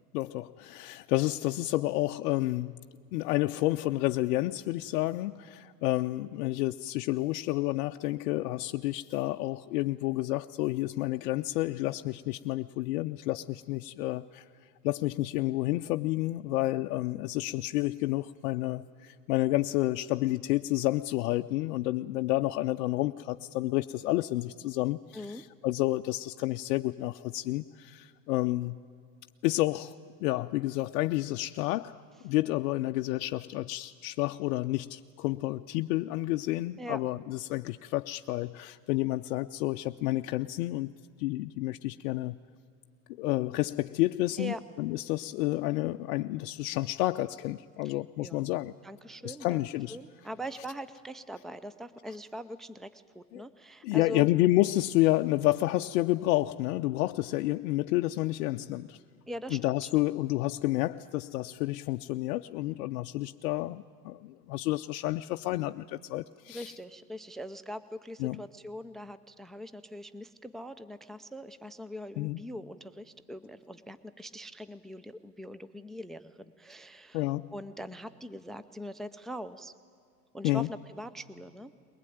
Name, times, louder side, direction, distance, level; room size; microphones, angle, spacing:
voice 1, 0.1-2.9 3.1-14.5 14.8-28.8 29.4-40.9 41.2-42.4 43.2-48.7 49.2-50.0 53.3-53.4 53.8-59.0 59.5-66.8 68.2-68.4 72.2-72.4 77.1-77.5 80.4-80.7, left 17 dB, 65° left, 0.6 m, -30 dB
voice 2, 48.8-49.6 49.9-54.3 59.3-59.6 66.5-77.2 77.5-79.7 80.3-80.7 80.9-81.7, equal, ahead, 0.5 m, -42 dB
22.0 x 19.5 x 9.3 m
hypercardioid pair, 95°, 48 cm